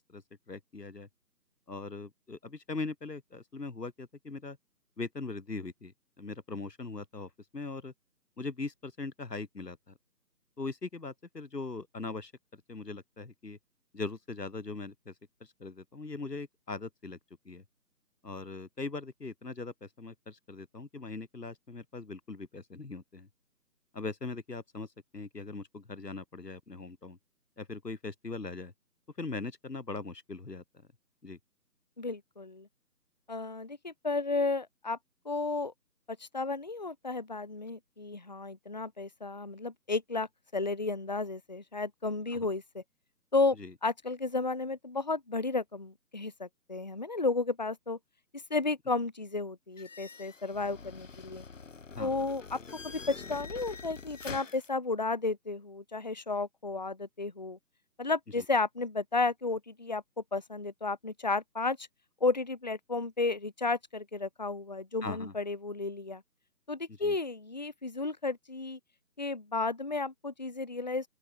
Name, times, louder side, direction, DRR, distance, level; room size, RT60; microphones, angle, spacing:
voice 1, 0.5-1.1 1.7-4.6 5.0-7.9 8.4-9.9 10.6-13.6 13.9-15.1 15.4-17.2 17.4-17.6 18.2-23.3 23.9-24.9 25.1-27.2 27.6-28.7 29.2-30.6 31.2-31.4 42.3-42.4 43.6-43.7 51.9-52.1 58.4-58.5 65.0-65.3 66.9-67.1, left 3 dB, 70° left, 5.0 m, -40 dB
voice 2, 32.0-32.7 33.3-35.0 35.2-35.7 36.1-40.3 40.5-42.8 43.3-43.6 43.8-48.0 48.5-51.4 52.0-57.6 58.0-60.0 60.3-61.9 62.2-66.2 66.7-68.8 69.2-71.1, left 3 dB, 25° left, 0.9 m, -33 dB
sound 1, 49.8-54.7, left 4 dB, 50° left, 7.4 m, -45 dB
open air
figure-of-eight pair, 160°, 50 cm